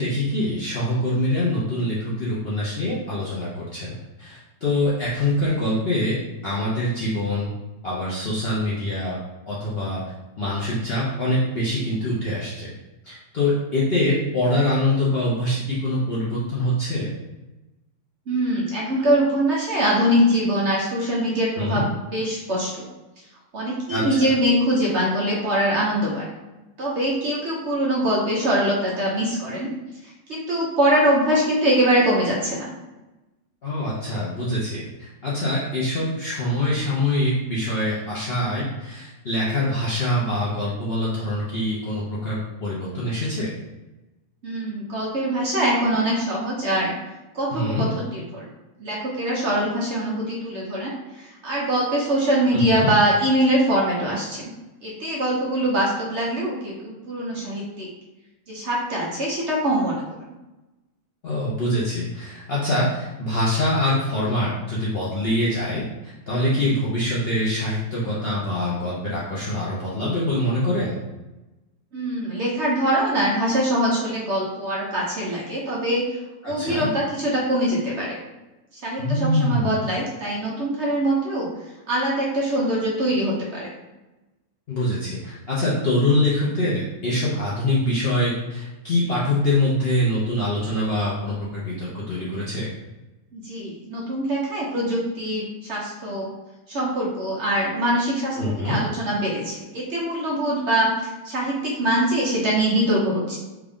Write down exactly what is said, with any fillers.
দেখি কি সহকর্মীরা নতুন লেখকদের উপন্যাস নিয়ে আলোচনা করছেন। তো এখনকার গল্পে আমাদের জীবন, আবার সোশ্যাল মিডিয়া অথবা মানসিক চাপ অনেক বেশি কিন্তু উঠে আসছে। তো এতে পড়ার আনন্দ বা অভ্যাসে কি কোনো পরিবর্তন হচ্ছে? হুম, এখনকার উপন্যাসে আধুনিক জীবন আর সোশ্যাল মিডিয়ার হুম। প্রভাব বেশ স্পষ্ট। অনেকেই আচ্ছা। নিজের মেঘ খুঁজে পান বলে পড়ার আনন্দ বাড়ে। তবে কেউ কেউ পুরনো গল্পের সরলতাটা মিস করেন। কিন্তু পড়ার অভ্যাস কিন্তু একেবারে কমে যাচ্ছে না। ও আচ্ছা, বুঝেছি। আচ্ছা, এসব সময় সাময়িক বিষয়ে আশায় লেখার ভাষা বা গল্প বলার ধরন কি কোনো প্রকার পরিবর্তন এসেছে? হুম, গল্পের ভাষা এখন অনেক সহজ আর হুম। কথোপকথন নির্ভর। লেখকেরা সরল ভাষায় অনুভূতি তুলে ধরেন। আর গল্পে সোশ্যাল হু, মিডিয়া হুম। বা ইমেইলের ফরম্যাটও আসছে। এতে গল্পগুলো বাস্তব লাগলেও কেউ কেউ পুরনো সাহিত্যিক যে স্বাদটা আছে সেটা কম মনে করেন। ও বুঝেছি। আচ্ছা, ভাষা আর ফরম্যাট যদি বদলিয়ে যায়, তাহলে কি ভবিষ্যতে সাহিত্যকতা বা গল্পের আকর্ষণ আরো বদলাবে বলে মনে করেন? হুম, লেখার ধরন আর ভাষা সহজ হলে গল্প আরো কাছের লাগে, তবে আচ্ছা। গভীরতা কিছুটা কমে যেতে পারে। সাহিত্য হুম। সবসময় বদলায়, তাই নতুন ধারার মধ্যেও আলাদা একটা সৌন্দর্য তৈরি হতে পারে। বুঝেছি। আচ্ছা, তরুণ লেখকদের এসব আধুনিক বিষয় কি পাঠকদের মধ্যে নতুন আলোচনা বা কোনো প্রকার বিতর্ক তৈরি করেছে? জি, নতুন লেখায় প্রযুক্তি, স্বাস্থ্য, সম্পর্ক আর মানসিক হুম, স্বাস্থ্য হুম। নিয়ে আলোচনা বেড়েছে। এতে মূল্যবোধ বা সাহিত্যিক মান যে সেটা নিয়ে বিতর্ক হচ্ছে।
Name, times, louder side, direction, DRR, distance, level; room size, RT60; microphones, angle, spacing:
voice 1, 0.0-6.2 6.4-7.5 7.8-9.2 9.5-10.0 10.4-12.7 13.0-17.1 21.5-21.8 23.9-24.3 33.6-43.5 47.5-47.9 52.5-52.9 61.2-70.9 76.4-76.9 79.0-79.8 84.7-92.7 98.4-98.8, left 1 dB, 55° left, -7 dB, 0.7 m, -24 dB
voice 2, 18.3-21.8 22.1-22.8 23.5-26.3 26.8-29.7 30.3-32.7 44.4-46.9 47.3-47.9 48.1-48.5 48.8-54.5 54.8-57.9 58.5-60.0 71.9-76.0 76.4-78.2 78.7-81.5 81.9-83.7 93.3-96.3 96.7-103.4, right 1 dB, 55° right, -4 dB, 1.0 m, -23 dB
3.5 x 2.4 x 3.5 m, 1.0 s
omnidirectional pair, 1.7 m